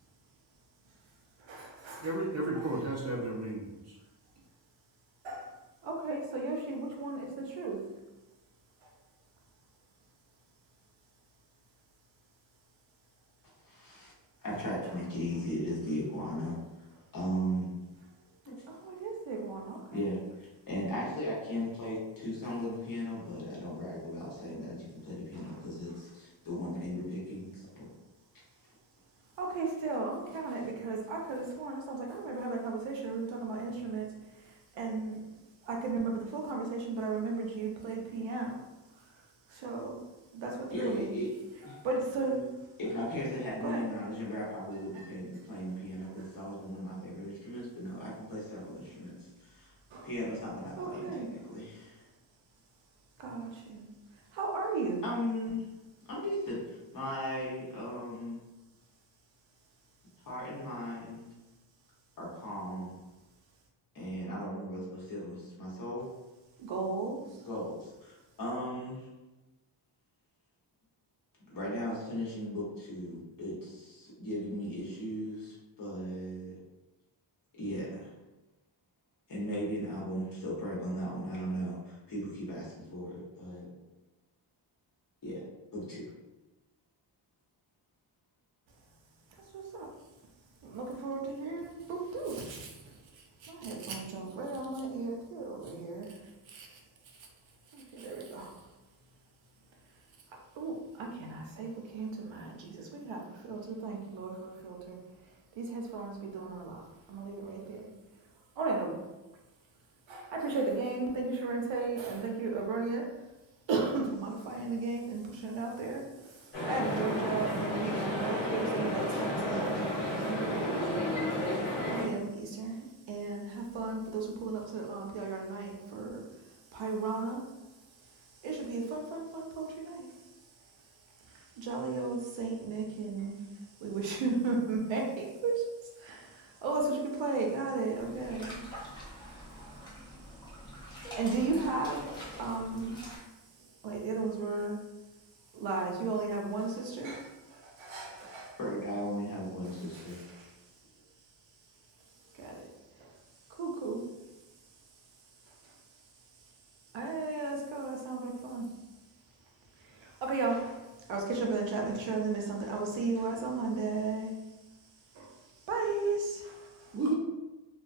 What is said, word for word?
Every, every board has to have their meetings. Okay, so Yoshi, which one is the truth? I tried to make it easy, just the iguana. Um. Oh, it is the iguana. Okay. Yeah, and actually I can play two songs on the piano, but I don't brag about saying that you can play the piano because it's the one finger picking. So. Okay, still, I'm counting it because I could have sworn, so I was like, I remember having a conversation, we were talking about instruments, and I couldn't remember the full conversation, but I remembered you played piano. So that's what yeah, it is. But so if my parents had money when I was younger, I probably would be playing piano because it's always one of my favorite instruments, but no, I can play several instruments. Piano's not what I play okay. technically. Gotcha. How are you? Um, I'm decent. My um heart and mind are calm, and I don't remember what's still was my soul. Goals. Goals. Um. Right now, it's finishing book two. It's giving me issues, but yeah. And maybe an album, still praying on that one. I don't know. People keep asking for it, but yeah, book two. That's what's up. I'm looking forward to hearing book two. My headphones jump right on my ear too over here. Okay, there we go. Ooh, I cannot say what came to mind. Jesus, we have a filter. Thank you, Lord, for a filter. These headphones be doing a lot. I'm gonna leave it right there. Oh, no. I appreciate the game. Thank you, Sharente, and thank you, Avernia, for modifying the game and pushing it out there. I had a great job. Eastern, and have fun for those who are pulling up to um, P L R night for Pirana. It should be a fun, fun, fun poetry night. Jolly old Saint Nick, and we wish you Merry Christmas. Oh, that's what you can play. Got it. Okay. And do you have, um, wait, the other ones were lies. You only have one sister? Right, I only have one sister. Got it. Cool, cool. All right, yeah, let's go. That sounds like fun. Okay, y'all. I was catching up in the chat, make sure I didn't miss something. I will see you guys on Monday. Bye.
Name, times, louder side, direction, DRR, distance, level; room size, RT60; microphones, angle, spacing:
voice 1, 1.4-2.1 2.6-2.7 5.2-5.6 5.8-7.8 8.8-8.9 14.9-15.0 18.7-20.0 25.3-25.4 29.4-35.2 35.6-38.6 38.9-40.0 40.3-41.1 41.7-42.5 43.6-43.8 44.9-45.1 46.0-46.3 49.9-50.1 50.8-51.3 53.2-53.9 54.3-55.0 66.6-67.4 89.5-89.9 90.6-96.8 97.1-97.3 97.7-98.7 100.5-105.0 105.5-106.8 107.1-107.9 108.6-108.9 110.1-113.1 113.7-127.5 128.0-130.4 131.2-138.6 140.9-142.0 142.4-143.0 143.6-144.8 145.5-148.6 149.6-150.5 152.3-153.2 153.5-154.1 155.5-155.8 156.9-158.7 159.8-164.4 165.1-167.0, right 3 dB, 75° right, 1 dB, 0.6 m, -35 dB
voice 2, 2.0-4.0 166.9-167.1, right 2 dB, 35° right, -3 dB, 0.4 m, -33 dB
voice 3, 13.6-14.1 14.4-16.6 17.1-17.8 18.4-18.5 19.9-27.9 40.7-41.3 41.6-41.7 42.8-49.7 50.0-52.0 55.0-55.7 56.1-58.4 60.2-61.3 62.2-63.0 63.9-66.1 67.4-69.1 71.5-76.5 77.6-78.1 79.3-83.7 85.2-85.4 85.7-86.1 148.6-150.2, equal, 45° left, -6 dB, 1.0 m, -37 dB
sound 1, 116.5-122.1, left 1 dB, 85° left, 1.2 m, -32 dB
sound 2, 138.0-143.2, equal, 10° left, 0.7 m, -45 dB
2.2 x 2.2 x 2.5 m, 1.1 s
wide cardioid pair, 120°, 46 cm